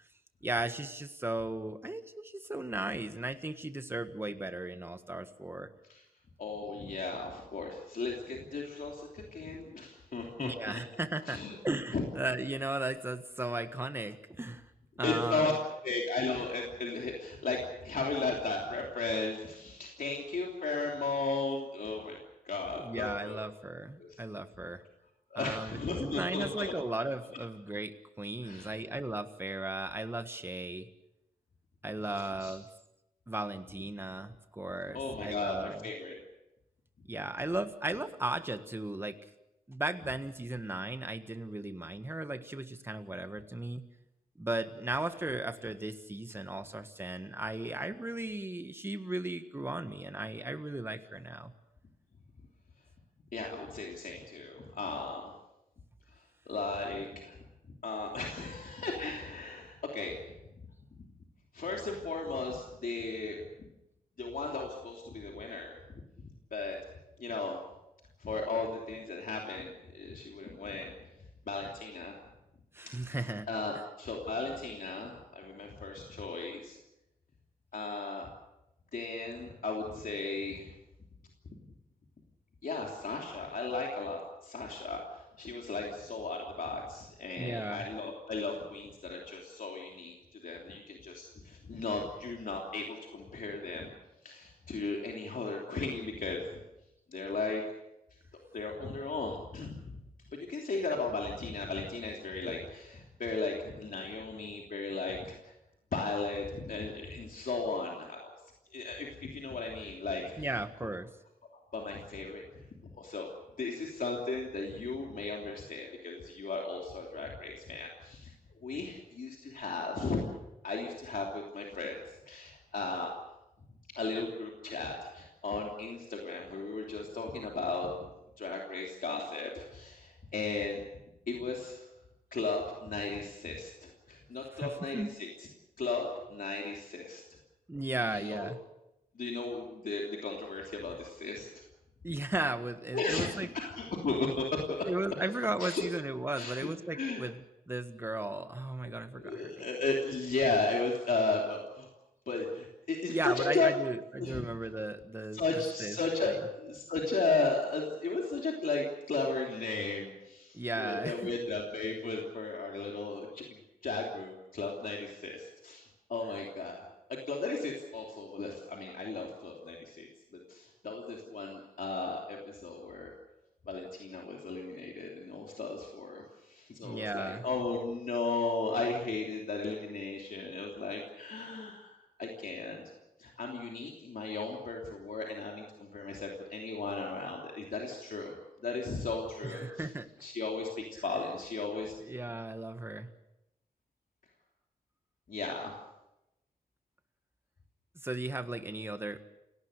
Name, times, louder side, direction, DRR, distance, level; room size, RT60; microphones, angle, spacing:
voice 1, 0.4-5.7 10.4-14.6 15.0-15.6 22.7-24.8 25.3-30.9 31.8-32.7 33.3-35.9 37.1-39.2 39.7-43.9 44.4-51.5 72.7-73.5 73.7-73.8 87.4-87.9 110.4-111.1 134.5-135.1 137.7-138.6 142.0-143.5 144.8-149.7 153.1-155.4 155.8-156.0 156.2-156.4 160.5-161.3 176.8-177.4 189.4-190.1 192.0-193.1 197.9-199.2, right 2 dB, 15° right, 9 dB, 1.5 m, -36 dB
voice 2, 6.4-10.8 11.2-11.6 11.9-12.0 15.0-15.5 15.8-22.2 22.4-23.4 24.0-24.2 25.3-26.7 28.4-28.7 32.4-32.5 34.9-36.2 53.3-55.3 56.5-57.4 57.8-60.2 61.5-63.4 64.2-65.8 66.5-66.8 67.2-67.6 68.2-70.9 71.5-72.1 73.1-73.2 73.5-76.8 77.7-78.3 78.9-80.7 82.6-93.9 94.2-96.6 97.1-97.6 98.5-99.9 100.3-105.5 105.9-108.3 108.7-110.5 111.7-112.6 112.9-113.3 113.6-118.3 118.6-120.2 120.6-123.1 123.9-128.1 128.4-130.8 131.3-131.9 132.3-135.5 135.8-137.2 138.1-138.5 139.1-141.6 142.9-144.9 145.6-145.8 146.3-146.7 146.9-147.2 149.1-151.9 152.3-153.7 154.2-154.4 155.3-163.4 163.8-166.8 167.1-170.1 170.5-173.1 173.6-182.8 183.2-188.3 188.6-189.9 190.2-191.9 195.3-195.7, left 3 dB, 70° left, 0 dB, 3.2 m, -35 dB
29.5 x 18.0 x 6.7 m, 0.91 s
wide cardioid pair, 115°, 15 cm